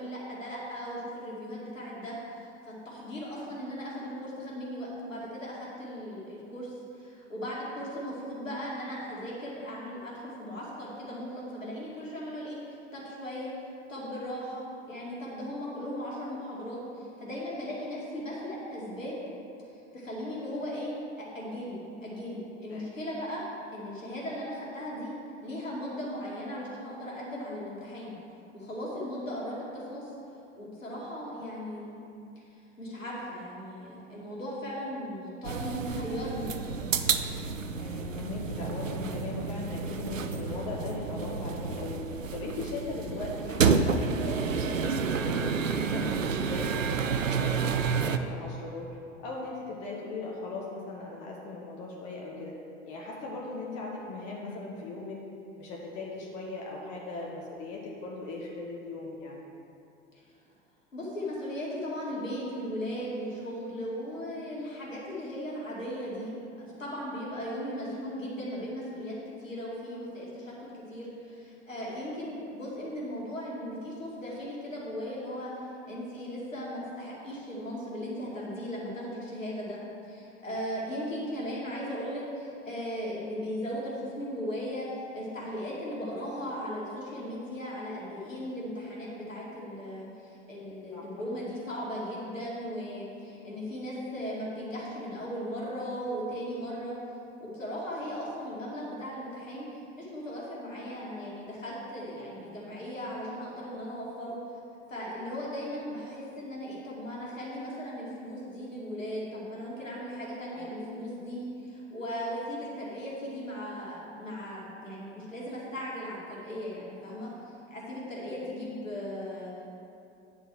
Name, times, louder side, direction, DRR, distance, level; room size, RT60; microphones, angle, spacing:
voice 1, 0.0-12.6 12.9-13.5 13.9-19.2 19.9-23.4 23.7-25.2 25.4-28.1 28.5-30.1 30.6-32.0 32.8-36.5 60.9-75.5 75.9-96.9 97.4-104.4 104.9-119.6, equal, 80° left, -6 dB, 2.3 m, -37 dB
sound 1, 35.4-48.2, right 5 dB, 85° right, 0.5 m, -30 dB
voice 2, 37.7-42.0 42.3-45.5 45.8-49.0 49.2-52.6 52.8-55.2 55.6-59.5 90.9-91.2 110.5-110.7, left 3 dB, 45° left, -3 dB, 1.5 m, -39 dB
10.0 x 4.6 x 6.3 m, 2.6 s
figure-of-eight pair, 80°, 38 cm